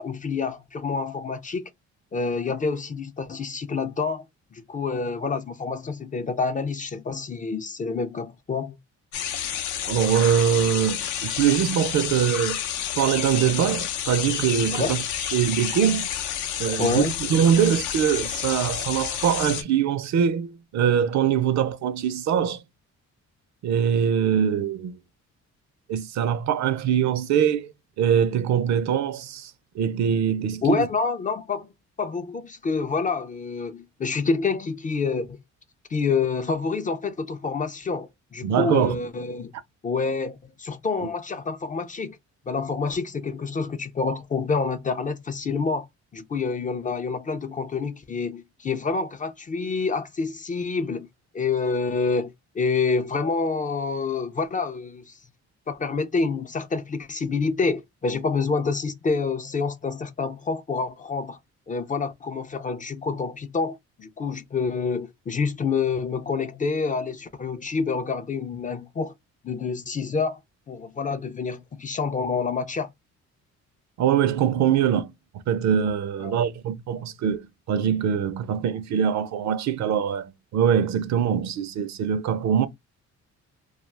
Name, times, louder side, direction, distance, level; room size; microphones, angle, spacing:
voice 1, 0.0-1.7 2.1-4.3 4.5-8.8 14.7-14.9 16.8-17.1 30.6-31.7 32.0-35.4 35.9-39.5 39.8-42.2 42.5-45.9 46.1-51.1 51.3-55.2 55.7-61.4 61.7-69.1 69.4-70.4 70.7-72.9 76.2-76.4, left 4 dB, 25° left, 0.3 m, -27 dB
sound 1, 9.1-19.6, left 9 dB, 75° left, 0.5 m, -30 dB
voice 2, 9.9-12.6 13.0-15.0 15.3-16.1 16.6-22.6 23.6-25.0 25.9-27.7 28.0-30.8 38.4-39.0 74.0-82.7, right 8 dB, 65° right, 0.5 m, -23 dB
2.3 x 2.3 x 3.2 m
cardioid pair, 90°, 30 cm